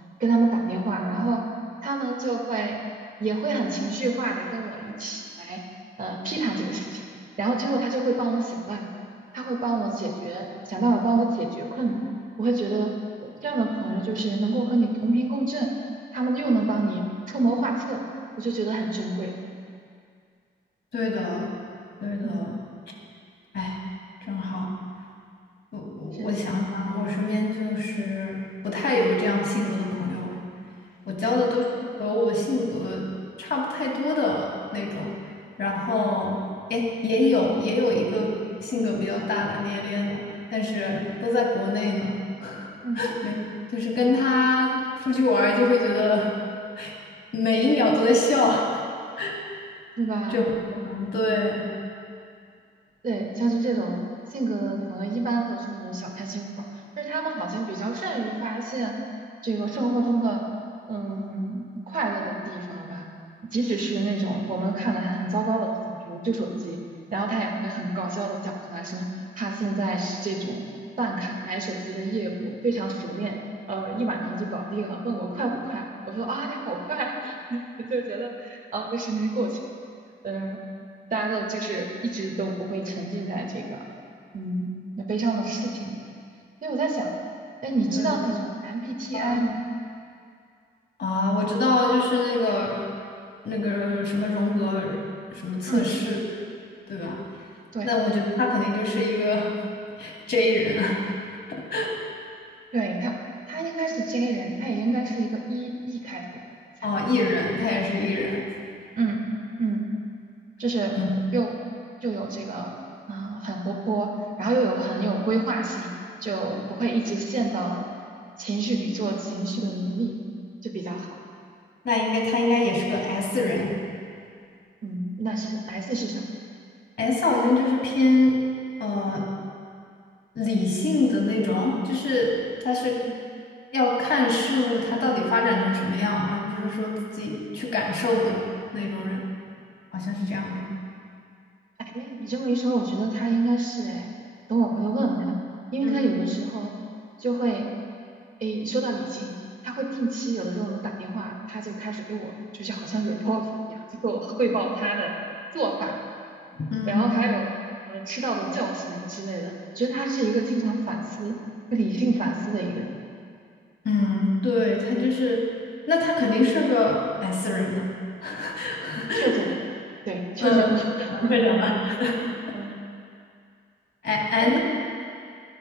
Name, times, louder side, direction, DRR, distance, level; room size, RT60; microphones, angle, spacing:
voice 1, 0.2-1.4 1.8-2.8 3.2-5.6 6.0-7.1 7.4-8.8 9.3-12.1 12.4-12.9 13.2-15.7 16.1-18.0 18.4-19.3 22.2-22.4 26.1-26.3 31.2-31.4 42.8-43.0 50.0-50.4 53.0-54.0 54.3-56.6 57.0-58.9 59.4-60.4 60.9-63.1 63.5-66.8 67.1-69.0 69.4-70.6 71.0-73.4 73.7-79.6 80.2-80.6 81.1-83.9 84.3-86.0 86.6-87.1 87.6-89.5 95.7-95.9 97.7-97.9 102.7-103.2 103.5-106.4 106.8-106.9 109.0-109.2 109.6-109.8 110.6-111.0 111.3-111.5 112.0-112.8 113.1-114.1 114.4-115.9 116.2-117.8 118.4-120.1 120.6-121.1 124.8-126.4 133.0-133.2 141.8-144.1 144.5-145.3 145.7-146.7 147.2-147.7 148.4-149.3 149.6-155.1 155.5-156.0 156.9-157.5 157.8-161.3 161.7-162.9 169.1-169.5 170.1-171.5 172.2-172.7 174.4-174.6, right 2 dB, 50° right, 1 dB, 1.7 m, -27 dB
voice 2, 20.9-21.5 22.0-22.6 23.5-23.8 24.3-24.7 25.7-28.4 28.6-30.4 31.1-33.1 33.4-35.1 35.6-36.4 36.7-38.3 38.6-40.2 40.5-42.7 42.9-43.3 43.7-46.3 46.8-46.9 47.3-48.8 49.2-49.4 50.3-50.4 50.7-51.6 87.9-88.2 89.1-89.5 91.0-92.8 93.4-95.0 95.3-96.2 96.9-97.2 97.8-99.5 100.0-101.2 101.5-101.9 106.8-108.4 111.0-111.1 121.8-123.7 127.0-128.4 128.8-129.3 130.3-132.4 132.6-133.0 133.7-138.4 138.7-139.3 139.9-140.6 145.8-146.2 156.6-157.2 163.8-165.4 165.9-167.9 168.2-169.3 170.4-170.7 171.1-172.2 174.0-174.6, left 2 dB, 70° left, -1 dB, 2.3 m, -24 dB
23.5 x 13.0 x 2.2 m, 2.2 s
wide cardioid pair, 165°, 18 cm